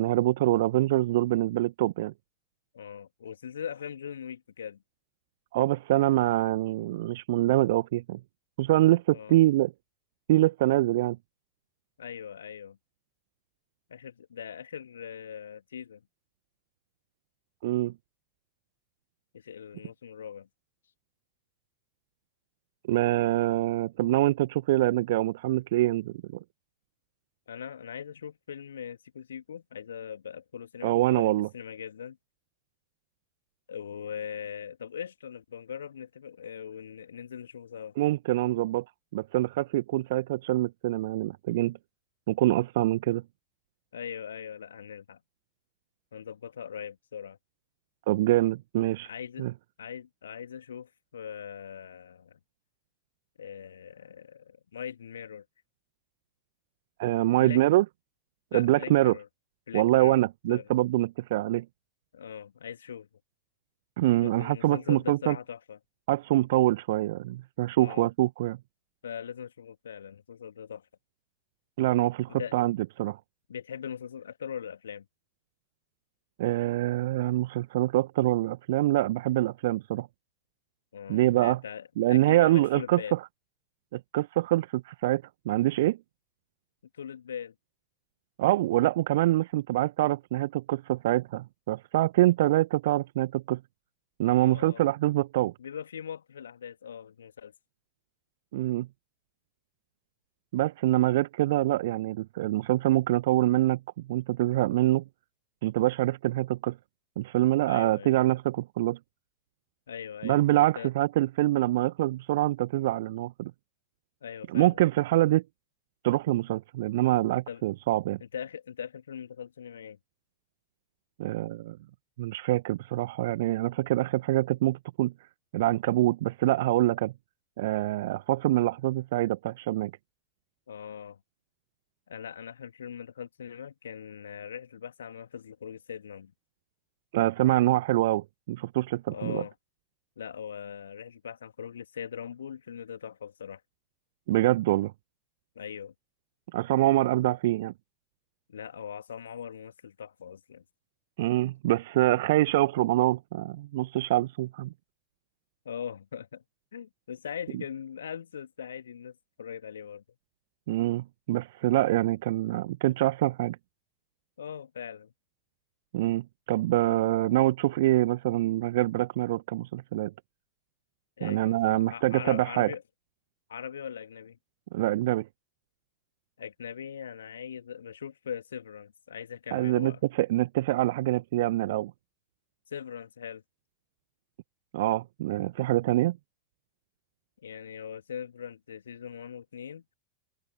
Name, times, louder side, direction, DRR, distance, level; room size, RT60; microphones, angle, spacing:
voice 1, 0.0-2.1 5.5-8.2 8.6-9.7 10.3-11.2 17.6-17.9 22.9-26.4 30.8-31.5 38.0-38.8 39.1-41.8 42.3-43.2 48.1-49.1 49.4-49.5 57.0-57.8 58.5-59.2 59.7-61.6 64.0-65.3 66.1-68.6 71.8-73.2 76.4-80.1 81.1-81.6 82.0-83.2 83.9-86.0 88.4-93.6 94.2-95.5 98.5-98.9 100.5-105.0 105.6-106.8 107.2-109.0 110.2-113.5 114.5-115.4 116.0-118.2 121.2-121.8 122.2-125.1 125.5-127.1 127.6-129.9 137.1-139.4 144.3-144.9 146.5-147.7 151.2-154.7 160.7-163.6 165.9-170.1 171.2-172.7 174.7-175.3 179.5-181.9 184.7-186.2, right 15 dB, 55° right, 1.5 m, -25 dB
voice 2, 2.7-4.8 9.1-9.4 12.0-12.8 13.9-16.0 19.3-20.5 27.5-32.2 33.7-37.9 43.9-45.2 46.1-47.4 49.1-49.5 49.8-52.4 53.4-55.4 57.4-57.6 58.5-59.3 59.7-60.2 60.5-60.7 62.1-63.1 64.2-65.8 67.8-68.1 69.0-70.9 72.4-72.6 73.5-75.1 80.9-83.2 86.9-87.5 94.4-94.8 95.6-97.5 107.7-108.1 109.9-110.9 114.2-114.8 117.5-117.6 118.2-120.0 130.7-131.2 132.1-136.3 139.1-139.5 140.2-143.6 145.5-145.9 148.5-150.6 155.6-156.4 156.7-160.0 164.4-165.1 171.2-172.8 173.5-174.4 176.4-180.0 182.7-183.4 187.4-189.8, left 8 dB, 65° left, 2.8 m, -40 dB
open air
figure-of-eight pair, 90°, 0 cm